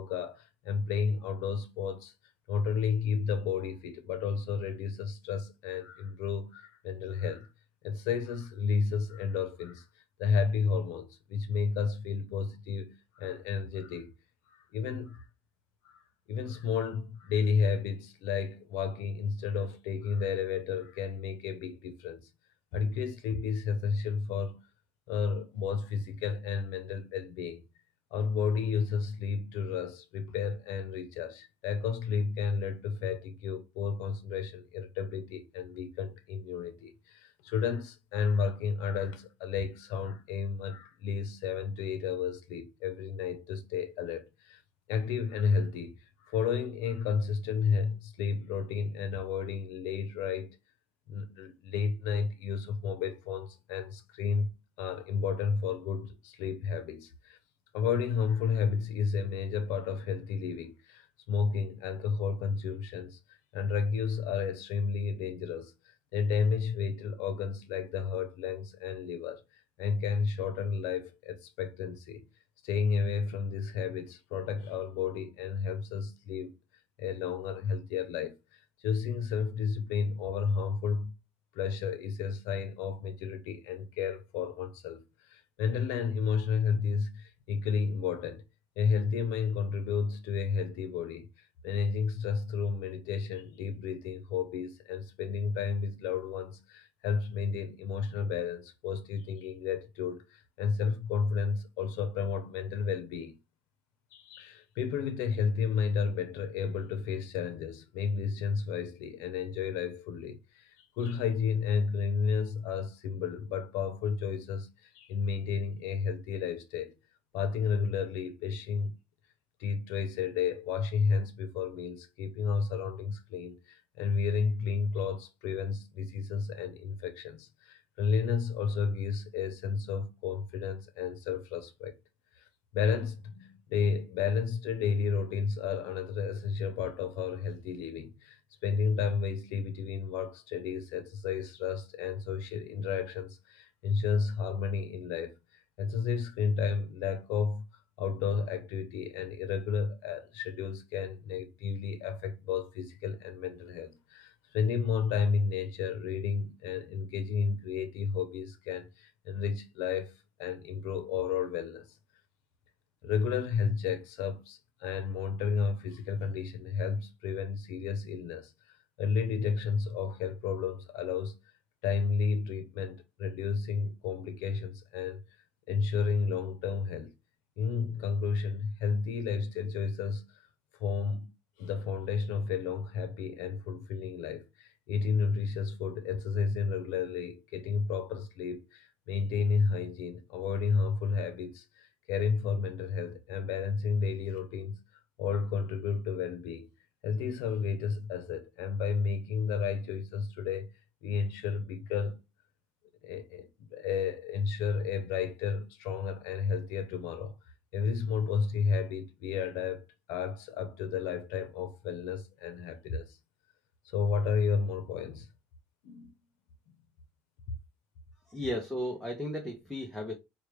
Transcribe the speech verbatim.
yoga, and playing outdoor sports not only keep the body fit but also reduces stress and improve mental health. Exercise releases endorphins, the happy hormones, which make us feel positive and energetic. Even even small daily habits like walking instead of taking the elevator can make a big difference. Adequate sleep is essential for uh, both physical and mental well being. Our body uses sleep to rest, repair, and recharge. Lack of sleep can lead to fatigue, poor concentration, irritability, and weakened immunity. Students and working adults alike sound aim at least seven to eight hours sleep every night to stay alert, active, and healthy. Following a consistent he- sleep routine and avoiding late night, late night use of mobile phones and screen are important for good sleep habits. Avoiding harmful habits is a major part of healthy living. Smoking, alcohol consumptions, and drug use are extremely dangerous. They damage vital organs like the heart, lungs, and liver, and can shorten life expectancy. Staying away from these habits protect our body and helps us live a longer, healthier life. Choosing self-discipline over harmful pleasure is a sign of maturity and care for oneself. Mental and emotional health is equally important. A healthy mind contributes to a healthy body. Managing stress through meditation, deep breathing, hobbies, and spending time with loved ones helps maintain emotional balance. Positive thinking, gratitude, and self confidence also promote mental well being. People with a healthy mind are better able to face challenges, make decisions wisely, and enjoy life fully. Good hygiene and cleanliness are simple but powerful choices in maintaining a healthy lifestyle. Bathing regularly, brushing teeth twice a day, washing hands before meals, keeping our surroundings clean, and wearing clean clothes prevents diseases and infections. Cleanliness also gives a sense of confidence and self respect. Balanced, day, balanced daily routines are another essential part of our healthy living. Spending time wisely between work, studies, exercise, rest, and social interactions ensures harmony in life. Excessive screen time, lack of outdoor activity, and irregular uh, schedules can negatively affect both physical and mental health. Spending more time in nature, reading, and engaging in creative hobbies can enrich life and improve overall wellness. Regular health checkups and monitoring of physical condition helps prevent serious illness. Early detections of health problems allows timely treatment, reducing complications and ensuring long-term health. In conclusion, healthy lifestyle choices form the foundation of a long, happy, and fulfilling life. Eating nutritious food, exercising regularly, getting proper sleep, maintaining hygiene, avoiding harmful habits, caring for mental health, and balancing daily routines all contribute to well being. Health is our greatest asset, and by making the right choices today, we ensure bigger, eh, eh, ensure a brighter, stronger, and healthier tomorrow. Every small positive habit we adapt adds up to the lifetime of wellness and happiness. So, what are your more points? Yeah, so I think that if we have a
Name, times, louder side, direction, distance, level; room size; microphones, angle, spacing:
voice 1, 0.0-2.1 2.5-7.5 7.8-9.8 10.2-14.1 14.7-15.2 15.8-16.0 16.3-22.3 22.7-24.6 25.1-27.6 28.1-44.6 44.9-46.0 46.2-50.6 51.1-57.4 57.7-69.4 69.8-72.3 72.6-76.5 77.0-81.1 81.5-88.4 88.8-91.3 91.6-103.4 104.1-110.7 111.0-116.9 117.3-119.0 119.6-132.0 132.4-132.5 132.7-145.3 145.8-147.6 148.0-160.1 160.4-161.9 163.0-168.5 169.0-171.4 171.8-175.2 175.7-177.1 177.6-180.3 180.8-181.3 181.6-194.8 195.2-196.7 197.0-200.7 201.0-202.2 203.0-207.3 207.7-213.2 213.9-215.3 215.8-216.1, left 6 dB, 80° left, 0.7 m, -32 dB
voice 2, 218.3-220.1, left 1 dB, 5° left, 0.7 m, -35 dB
4.5 x 2.3 x 3.1 m
cardioid pair, 145°, 5 cm